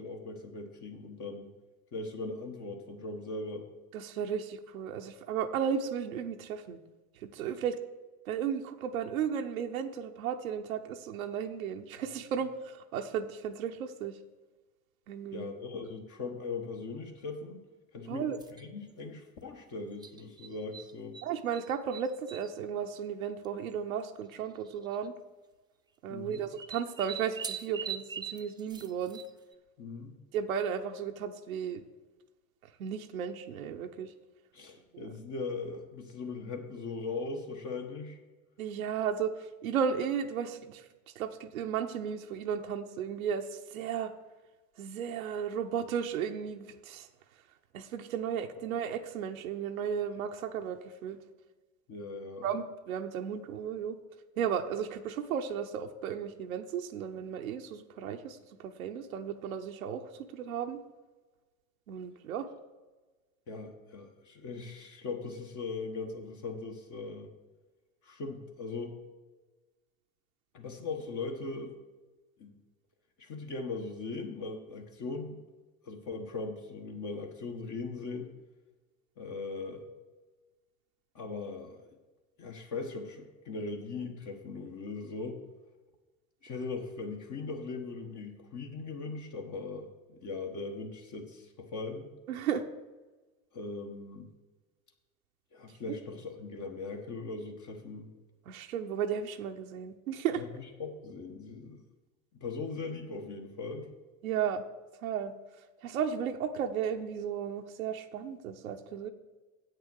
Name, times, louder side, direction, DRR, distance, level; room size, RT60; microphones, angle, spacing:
voice 1, 0.0-1.5 1.9-3.7 15.3-17.6 17.9-18.3 18.6-21.2 26.1-26.4 29.8-30.1 34.5-38.2 51.9-52.5 63.5-67.3 68.0-69.0 70.5-71.7 72.4-72.5 73.2-75.4 75.8-78.3 79.2-79.8 81.1-81.8 82.4-85.4 86.4-92.1 93.5-94.3 95.5-98.1 100.4-100.5 100.8-101.8 102.3-103.9, left 3 dB, 45° left, 2 dB, 1.4 m, -39 dB
voice 2, 3.9-6.8 7.2-7.8 8.3-14.2 15.1-15.5 18.1-18.4 21.2-25.1 26.0-29.2 30.3-31.8 32.8-34.1 34.9-35.1 38.6-40.8 41.2-44.1 44.8-47.1 47.7-51.2 52.4-54.0 54.4-60.8 61.9-62.5 92.3-92.6 98.5-100.4 104.2-104.6 105.0-105.3 105.8-109.1, right 8 dB, 90° right, 4 dB, 0.7 m, -34 dB
Great Tit, 18.3-18.7 20.0-21.3 21.5-22.5 23.4-23.5 23.7-23.8 24.8-25.1 26.3-29.5, right 7 dB, 10° right, 0.6 m, -41 dB
7.9 x 6.7 x 6.2 m, 1.2 s
hypercardioid pair, 80°, 40 cm